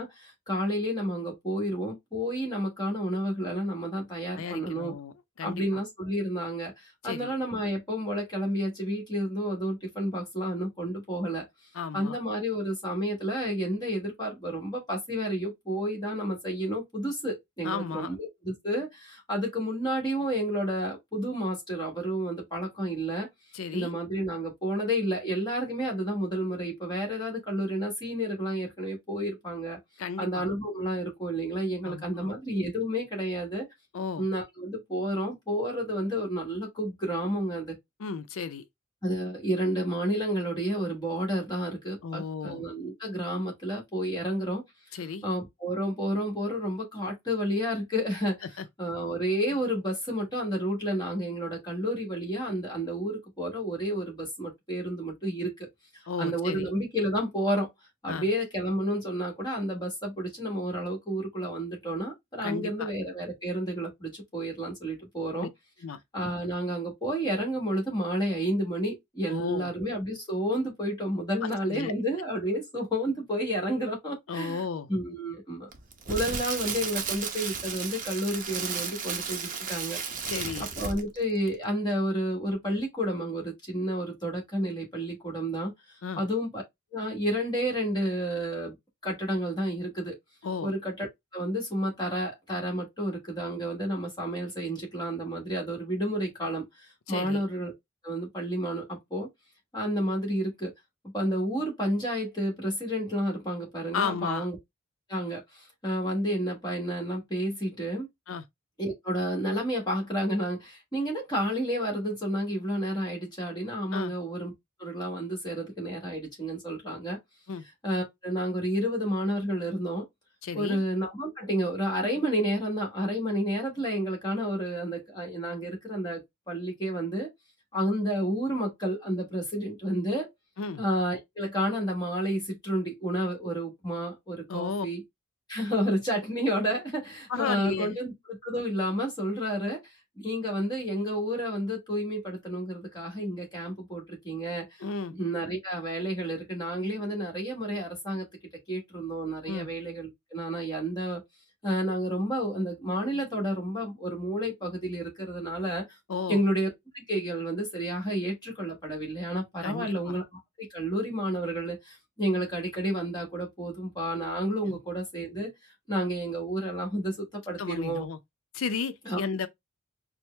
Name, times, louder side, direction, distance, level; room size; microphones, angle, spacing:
voice 1, 0.0-4.9 5.4-11.5 11.9-23.3 23.7-29.8 30.2-33.7 34.2-37.8 39.0-44.6 44.9-55.7 55.9-57.7 58.0-65.5 66.1-75.7 76.1-80.0 80.6-85.7 86.2-86.6 86.9-88.7 89.0-90.1 90.6-91.1 91.3-97.7 98.0-99.3 99.7-100.7 101.1-104.6 105.1-108.1 108.8-114.5 114.8-117.2 117.8-120.1 120.5-126.2 126.5-127.3 127.7-130.3 130.8-135.0 135.5-144.8 145.1-148.3 148.7-151.2 151.6-155.8 156.3-165.5 165.9-168.1 169.0-169.2, equal, 20° left, 1.3 m, -31 dB
voice 2, 4.4-5.6 7.0-7.3 11.7-12.2 17.6-18.2 23.5-23.9 30.0-30.5 31.8-32.3 33.9-34.3 38.0-38.6 42.0-42.6 44.9-45.3 48.6-48.7 56.1-56.7 58.1-58.3 62.4-62.9 65.3-65.5 65.8-66.0 69.3-69.7 71.7-71.9 74.3-74.9 80.3-80.7 86.0-86.3 90.4-90.7 97.1-97.4 103.9-104.5 108.3-108.4 113.9-114.1 117.5-117.6 120.4-120.8 130.6-130.8 134.5-134.9 137.3-138.0 144.8-145.1 149.5-149.7 156.1-156.4 159.6-160.2 164.7-164.8 167.6-168.2 168.5-169.5, left 5 dB, 75° left, 0.5 m, -34 dB
Crackle, 75.7-81.2 81.5-81.7, right 6 dB, 40° right, 0.7 m, -34 dB
4.4 x 2.1 x 3.1 m
head